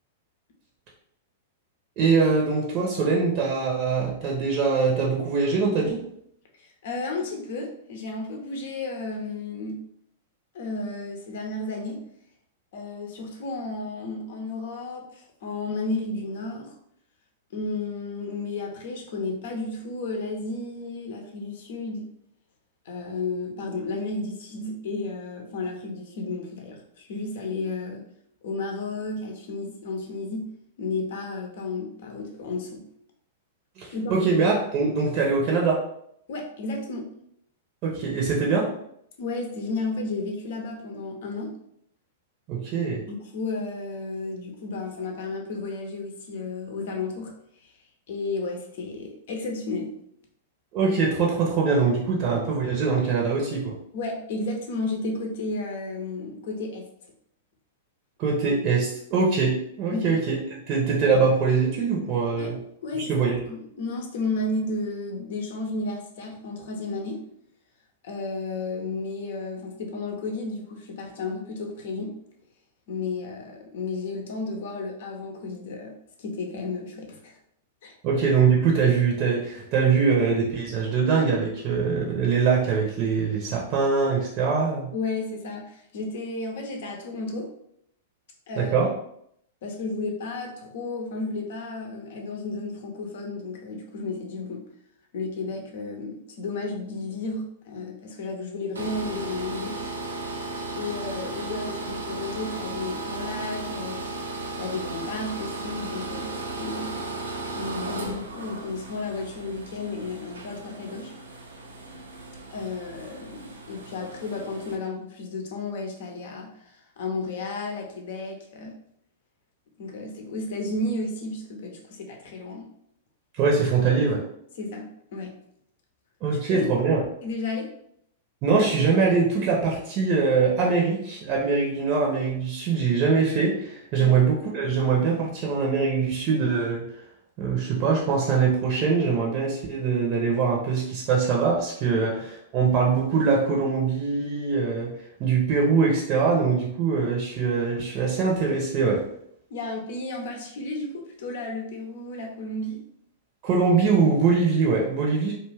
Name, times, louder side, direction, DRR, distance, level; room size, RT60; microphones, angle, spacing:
voice 1, 2.0-6.0 33.8-35.8 37.8-38.7 42.5-43.0 50.7-53.7 58.2-60.4 60.7-62.5 63.0-63.4 78.0-84.9 88.6-88.9 123.4-124.2 126.2-127.0 128.4-136.8 137.4-142.1 142.5-144.9 145.2-149.0 153.4-155.3, right 5 dB, 40° right, -2 dB, 0.7 m, -23 dB
voice 2, 6.6-9.8 10.5-12.0 12.7-16.7 17.5-22.1 22.8-28.0 28.4-30.5 30.8-32.9 33.9-34.2 36.3-37.1 39.2-41.6 43.1-47.3 47.6-47.7 48.1-49.9 53.9-56.9 59.9-60.1 62.3-62.5 62.8-67.2 68.0-72.2 72.9-77.3 77.8-77.9 84.9-87.5 88.5-88.8 89.6-94.6 95.1-99.8 100.7-104.0 104.6-107.0 107.5-111.1 112.5-118.7 119.8-122.7 124.6-125.3 126.5-126.7 127.2-127.7 134.0-134.1 141.9-142.1 149.5-152.8, left 3 dB, 60° left, 2 dB, 0.7 m, -33 dB
sound 1, 98.8-114.8, right 2 dB, 80° right, 0.5 m, -35 dB
2.5 x 2.3 x 3.3 m, 0.71 s
figure-of-eight pair, 105°, 0 cm